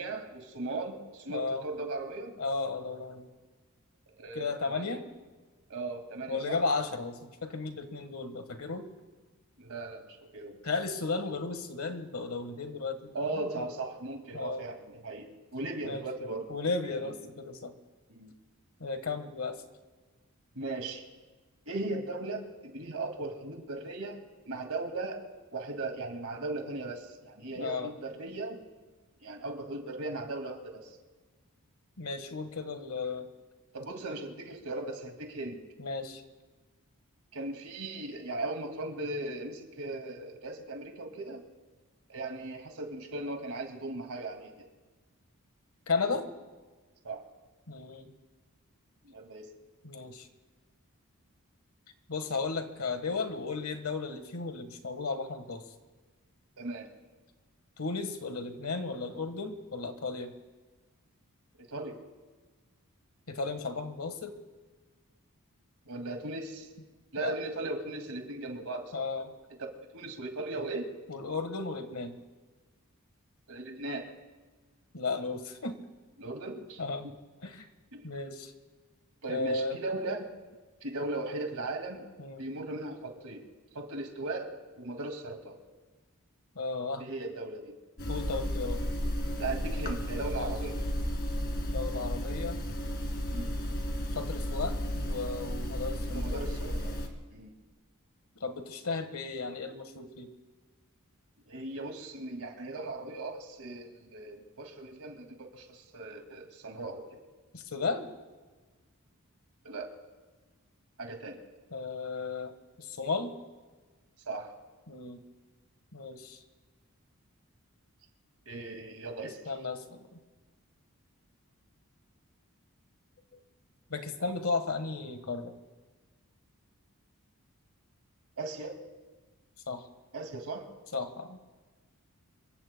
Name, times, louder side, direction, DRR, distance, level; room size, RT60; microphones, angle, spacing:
voice 1, 0.0-2.3 4.2-5.0 5.7-6.6 9.6-10.6 13.1-15.3 15.5-16.5 17.0-17.1 18.1-18.3 20.6-21.0 21.7-24.2 24.5-28.6 29.2-30.9 33.7-35.6 37.3-41.4 42.1-44.5 47.0-47.2 49.0-49.5 56.6-56.9 61.7-62.0 65.9-66.7 67.1-69.0 69.9-70.9 73.5-74.0 76.2-76.8 77.9-78.1 79.2-80.3 80.8-82.0 82.4-83.4 83.7-85.6 87.0-87.8 89.4-90.8 93.3-93.6 96.1-97.0 97.3-97.5 101.5-107.2 109.6-109.9 111.0-111.4 114.3-114.5 118.5-119.5 128.4-128.8 130.1-130.6, right 2 dB, 75° right, 3 dB, 2.2 m, -38 dB
voice 2, 1.3-1.6 2.4-3.3 4.3-5.0 6.3-8.9 10.6-13.7 14.3-14.6 15.8-16.1 16.5-17.7 18.8-19.6 27.6-27.9 32.0-33.3 35.8-36.2 45.9-46.3 47.7-48.1 49.8-50.3 52.1-55.6 57.8-60.3 63.3-64.4 67.2-67.3 68.9-69.3 71.1-72.2 74.9-75.8 76.8-77.1 77.4-77.7 78.0-78.5 79.3-79.8 82.2-82.5 86.5-87.0 88.1-88.8 90.3-90.5 91.7-92.6 94.1-96.5 98.3-100.3 107.5-108.1 111.7-113.3 114.9-115.2 115.9-116.4 119.5-120.2 123.3-123.4 123.9-125.5 129.7-129.8 130.9-131.4, left 4 dB, 70° left, 8 dB, 1.5 m, -34 dB
sound 1, 88.0-97.1, equal, 45° left, 2.1 m, -33 dB
26.0 x 23.5 x 2.2 m, 1.3 s
head